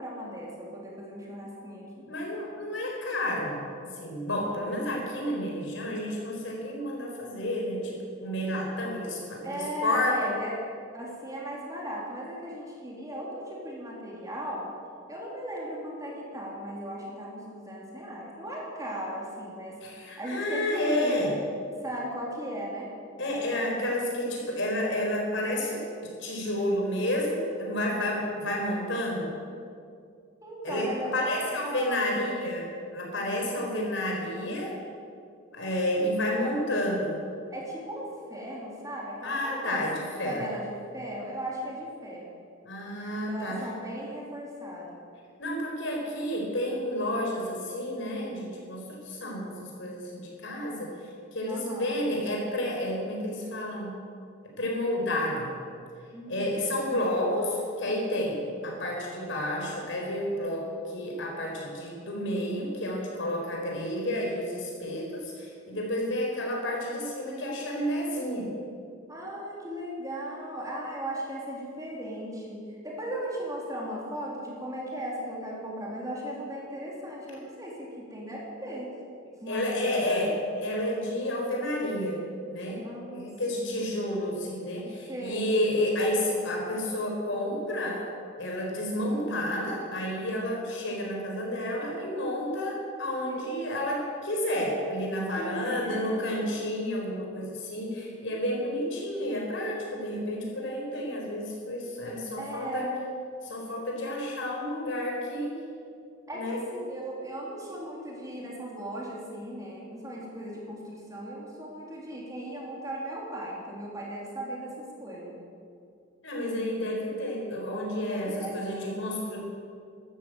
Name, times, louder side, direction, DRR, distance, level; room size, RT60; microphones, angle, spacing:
voice 1, 0.0-2.1 9.4-10.5 10.9-14.7 15.1-19.8 20.2-21.3 21.8-22.9 30.4-32.3 37.5-39.8 40.2-42.4 43.1-45.0 51.5-51.9 56.1-56.6 69.1-78.9 79.3-80.4 82.8-83.9 85.1-86.0 93.2-93.4 95.4-96.7 102.4-103.0 106.3-115.4 118.0-118.9, right 1 dB, 15° right, -3 dB, 3.2 m, -37 dB
voice 2, 2.1-10.3 19.8-21.3 23.2-25.8 26.2-29.3 30.6-34.7 35.5-37.2 39.2-40.4 42.7-43.6 45.4-50.9 51.3-53.9 54.6-55.5 56.3-68.5 79.5-82.2 82.5-88.0 88.4-102.9 103.4-105.6 106.3-106.6 116.2-119.4, left 1 dB, 65° left, -1 dB, 4.4 m, -30 dB
13.5 x 13.0 x 8.1 m, 2.3 s
head